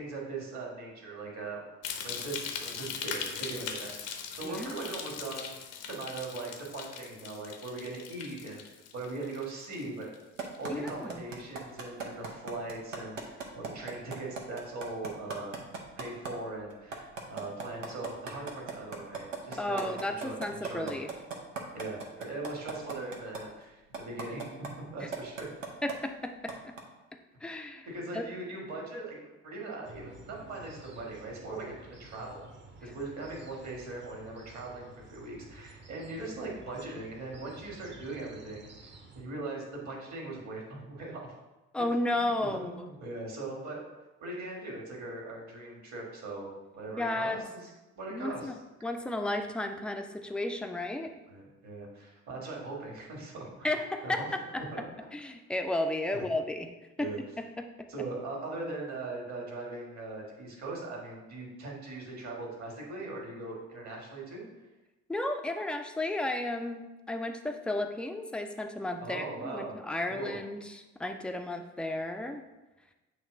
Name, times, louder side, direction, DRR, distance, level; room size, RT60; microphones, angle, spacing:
voice 1, 0.0-1.6 2.0-4.0 4.3-8.6 8.9-10.1 10.6-15.6 16.0-21.0 21.7-25.5 27.9-31.7 32.0-32.5 32.8-38.7 39.1-41.3 42.2-43.8 44.2-47.7 48.0-48.5 51.3-53.7 54.0-54.1 54.7-54.8 56.1-56.2 57.0-57.2 57.9-64.5 69.0-69.8 70.1-70.4, right 2 dB, 45° right, -1 dB, 1.8 m, -40 dB
sound 1, 1.8-10.2 10.4-10.9 11.4-11.5, left 7 dB, 60° left, 0.7 m, -40 dB
voice 2, 4.4-4.9 10.7-11.2 19.6-21.1 25.0-25.1 25.8-26.8 27.4-27.9 28.1-28.2 41.7-42.9 47.0-47.4 48.1-48.5 48.8-51.1 53.6-54.9 55.1-56.7 57.0-57.9 65.1-72.4, left 1 dB, 5° left, 5 dB, 0.4 m, -33 dB
sound 2, 10.4-16.3 16.7-23.4 23.9-24.7 25.1-25.9 26.5-26.8, right 5 dB, 85° right, 0.7 m, -37 dB
sound 3, 29.8-39.2, right 2 dB, 30° right, 0.9 m, -52 dB
8.2 x 3.0 x 3.7 m, 1.1 s
figure-of-eight pair, 50°, 37 cm